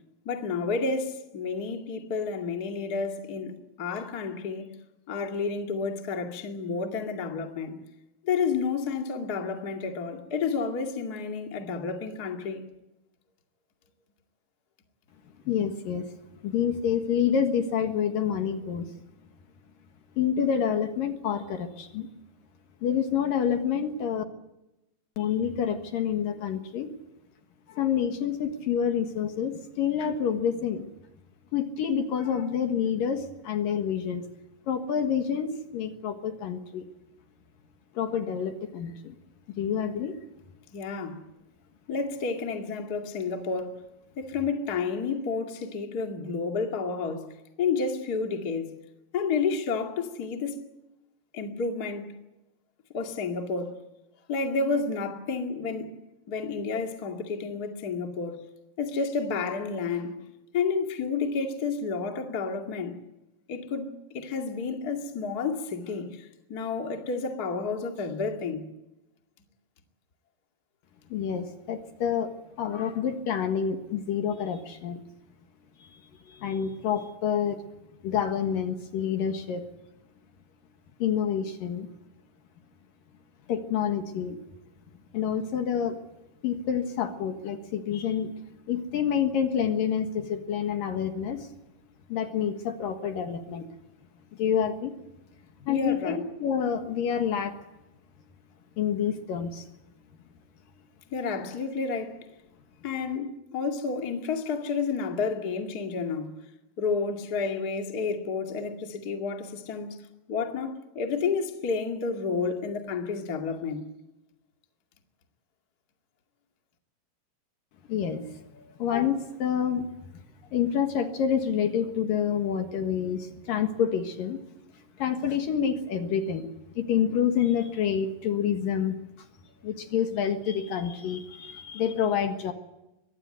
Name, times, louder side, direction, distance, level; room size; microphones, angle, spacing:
voice 1, 0.3-4.7 5.1-7.8 8.2-12.6 40.7-41.2 41.9-43.8 44.2-48.7 49.1-50.6 51.3-52.1 52.9-53.7 54.3-55.9 56.3-58.4 58.8-60.2 60.5-63.0 63.5-68.6 95.7-96.2 101.1-102.3 102.8-106.3 106.8-110.0 110.3-113.9, left 5 dB, 30° left, 2.1 m, -30 dB
voice 2, 15.5-16.1 16.4-18.9 20.2-22.1 22.8-24.2 25.2-26.9 27.7-30.9 31.5-34.2 34.7-36.8 37.9-39.2 39.6-40.1 71.1-75.0 75.8-77.6 78.0-79.6 81.0-81.9 83.5-84.4 85.1-86.0 86.4-88.3 88.7-91.5 92.1-93.7 94.3-95.0 95.6-97.5 98.8-99.7 117.9-119.9 120.5-124.4 125.0-126.5 126.8-129.3 129.6-132.5, left 8 dB, 65° left, 3.1 m, -28 dB
23.5 x 20.5 x 7.8 m
omnidirectional pair, 4.5 m